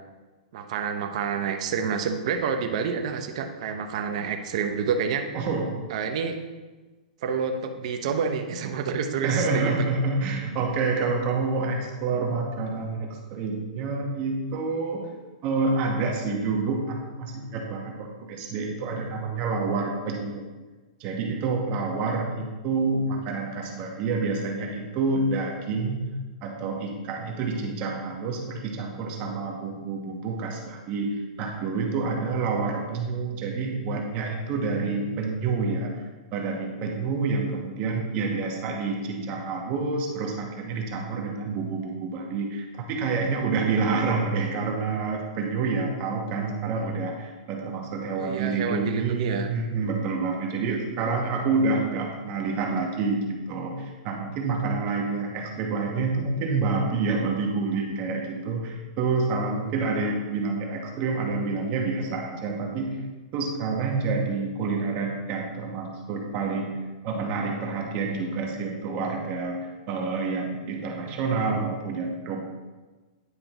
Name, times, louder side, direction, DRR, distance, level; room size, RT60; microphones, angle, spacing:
voice 1, 0.5-5.2 5.9-6.4 7.2-9.7 48.2-49.5, right 6 dB, 55° right, 5 dB, 0.8 m, -28 dB
voice 2, 5.3-5.8 9.2-15.0 15.4-20.5 21.0-26.1 26.4-36.0 36.3-63.0 63.3-66.7 67.0-69.6 69.9-72.4, right 4 dB, 35° right, 1 dB, 1.1 m, -28 dB
9.8 x 5.1 x 3.0 m, 1.3 s
hypercardioid pair, 150°, 4 cm